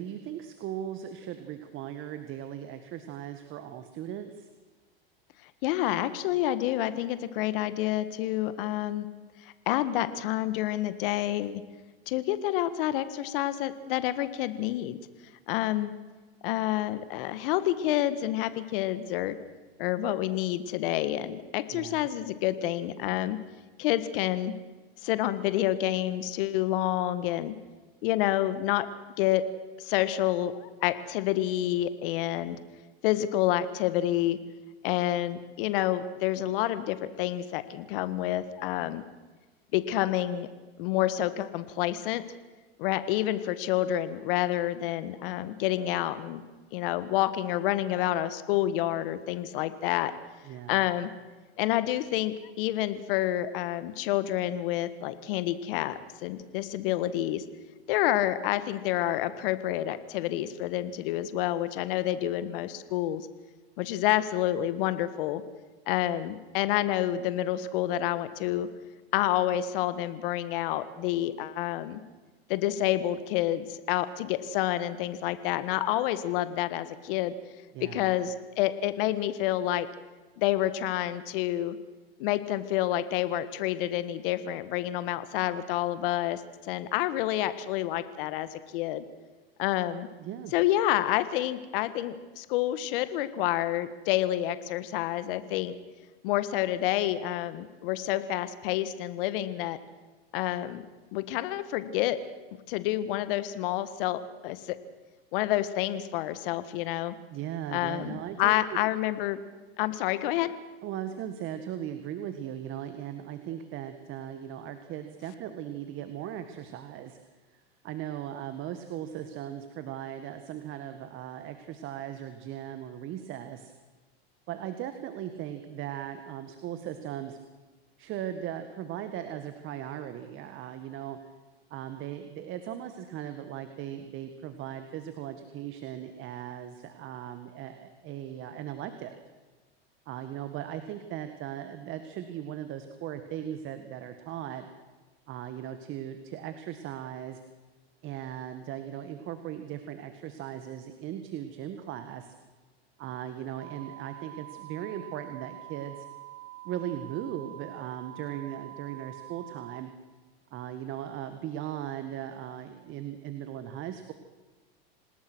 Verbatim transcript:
Do you think schools should require daily exercise for all students? Yeah, actually, I do. I think it's a great idea to um, add that time during the day to get that outside exercise that, that every kid needs. Um, uh, uh, healthy kids and happy kids are, are what we need today, and Yeah. exercise is a good thing. Um, kids can sit on video games too long and, you know, not get social activity and physical activity, and, you know, there's a lot of different things that can come with um, becoming more so complacent, ra- even for children, rather than um, getting out and, you know, walking or running about a schoolyard or things like that. Yeah. Um, and I do think even for um, children with like handicaps and disabilities, there are, I think there are appropriate activities for them to do as well, which I know they do in most schools, which is absolutely wonderful. Um, and I know the middle school that I went to, I always saw them bring out the um, the disabled kids out to get sun and things like that. And I always loved that as a kid Yeah. because it, it made me feel like they were trying to make them feel like they weren't treated any different, bringing them outside with all of us. And I really actually liked that as a kid. Um, Yeah. so yeah, I think I think school should require daily exercise. I think more so today, um, we're so fast paced in living that um, we kind of forget to do one of those small self, uh, s- one of those things for ourselves. You know, Yeah. Yeah. No, um, I I I totally. remember. I'm sorry. Go ahead. Well, I was going to say I totally agree with you. You know, and I think that uh, you know our kids definitely need to get more exercise. I know uh, most school systems provide uh, some kind of uh, exercise or gym or recess, but I definitely think that um, school systems should uh, provide that as a priority. Uh, you know, um, they, they it's almost as kind of like they they provide physical education as um, a, a uh, an elective. Uh, you know, but I think that uh, that should be one of those core things that that are taught. Uh, you know, to to exercise and uh, you know incorporate different exercises into gym class. Uh, you know, and I think it's very important that kids really move um, during uh, during their school time. Uh, you know, uh, beyond uh, uh, in in middle and high school.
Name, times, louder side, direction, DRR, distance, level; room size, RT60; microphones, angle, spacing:
voice 1, 0.0-4.5 21.7-22.1 50.5-50.8 77.7-78.1 90.2-90.5 107.3-108.8 110.8-117.2 117.8-123.7 124.5-127.4 128.0-131.2 131.7-139.2 140.1-144.6 145.3-147.4 148.0-152.3 153.0-156.1 156.6-159.9 160.5-164.1, right 11 dB, 40° right, 9 dB, 1.8 m, -38 dB
voice 2, 5.4-9.1 9.4-11.6 12.1-15.0 15.5-15.9 16.4-19.4 19.8-23.4 23.8-24.5 25.0-27.5 28.0-28.9 29.2-29.5 29.8-32.6 33.0-34.4 34.8-39.0 39.7-40.5 40.8-42.2 42.8-46.4 46.7-50.1 50.7-51.1 51.6-55.9 56.2-57.4 57.9-63.3 63.8-65.4 65.9-68.7 69.1-72.0 72.5-77.3 77.8-79.9 80.4-81.8 82.2-89.0 89.6-90.1 90.5-95.7 96.2-99.8 100.3-100.8 101.1-102.2 102.7-104.8 105.3-107.1 107.7-109.4 109.8-110.5, left 13 dB, 60° left, 13 dB, 1.7 m, -28 dB
sound 1, 153.6-159.8, right 16 dB, 70° right, 2.9 m, -45 dB
27.5 x 19.5 x 6.3 m, 1.3 s
hypercardioid pair, 115°, 31 cm